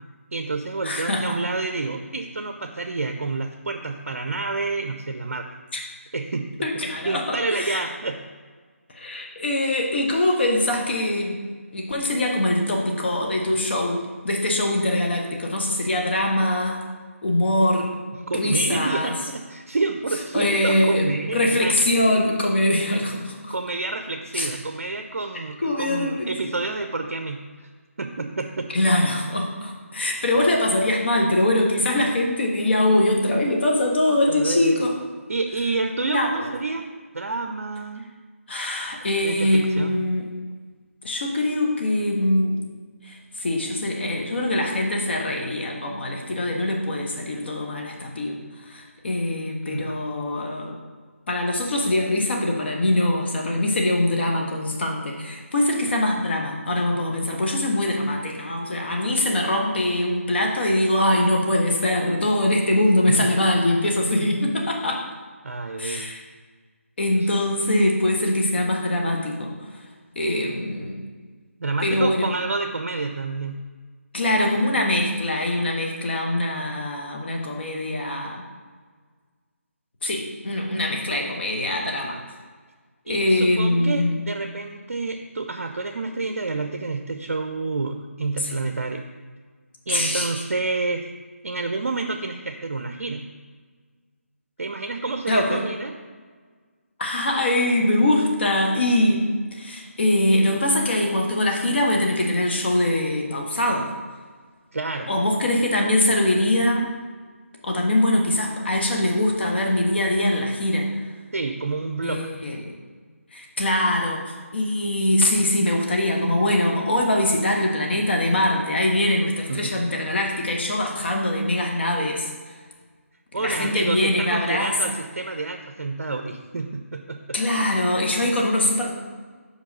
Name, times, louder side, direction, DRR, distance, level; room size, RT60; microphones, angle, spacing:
voice 1, 0.3-5.5 6.1-8.2 18.3-21.8 23.5-27.4 28.0-28.7 34.1-34.9 35.3-36.9 37.1-38.0 39.2-40.0 49.7-50.0 63.1-63.3 65.4-66.1 67.2-67.3 71.6-73.6 83.1-89.0 89.9-91.1 91.4-93.2 94.6-95.9 104.7-105.1 111.3-112.3 119.5-119.9 123.3-127.4, right 3 dB, 65° right, 5 dB, 0.6 m, -29 dB
voice 2, 0.8-1.4 5.7-5.8 6.6-7.8 8.9-11.4 11.7-16.8 17.2-17.9 18.3-19.1 20.3-21.1 21.3-23.5 24.3-24.5 25.6-26.3 28.7-34.9 36.0-36.5 38.5-40.3 41.0-42.6 43.1-48.4 48.7-50.8 51.3-65.0 65.8-66.2 67.0-69.5 70.1-71.0 71.8-72.3 74.1-78.4 80.0-82.2 83.1-84.2 88.4-88.5 89.9-90.3 95.3-95.6 97.0-103.9 105.1-106.9 107.6-110.9 112.0-112.7 113.3-122.3 123.4-124.8 127.3-129.0, left 1 dB, 45° left, 1 dB, 1.3 m, -23 dB
5.2 x 4.8 x 5.2 m, 1.5 s
figure-of-eight pair, 160°, 8 cm